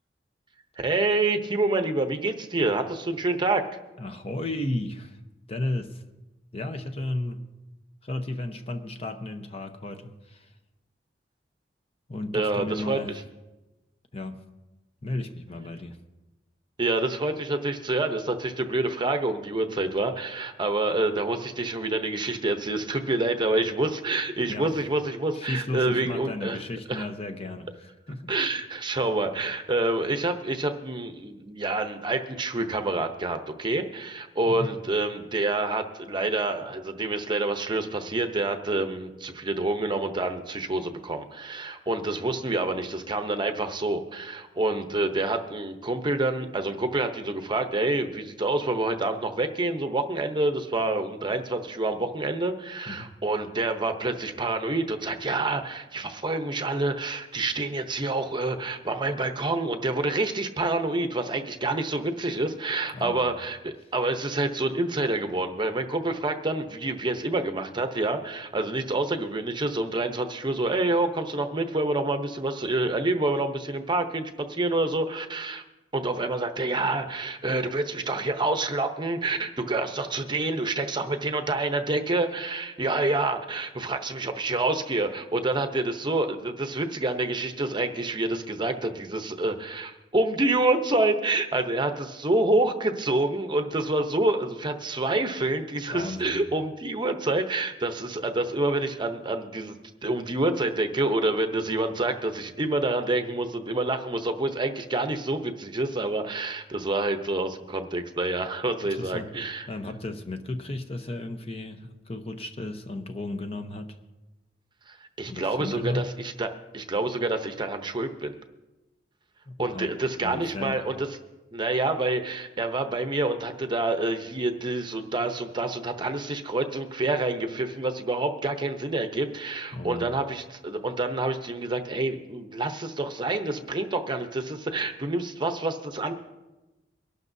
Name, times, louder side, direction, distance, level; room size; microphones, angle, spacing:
voice 1, 0.8-3.7 12.3-13.0 16.8-26.6 26.9-27.1 28.3-75.6 75.9-99.8 100.0-109.7 114.9-118.3 119.6-121.1 121.5-136.1, right 2 dB, 25° right, 0.8 m, -27 dB
voice 2, 4.0-5.2 5.5-6.0 6.5-7.5 8.0-10.5 12.1-13.1 14.1-14.4 15.0-16.0 24.4-24.7 25.3-28.3 34.4-34.7 52.9-53.1 62.9-63.3 95.9-96.4 108.8-109.3 109.7-114.0 115.3-116.0 119.5-119.9 120.2-120.8 129.7-130.1, left 2 dB, 35° left, 0.9 m, -34 dB
24.0 x 12.0 x 2.7 m
head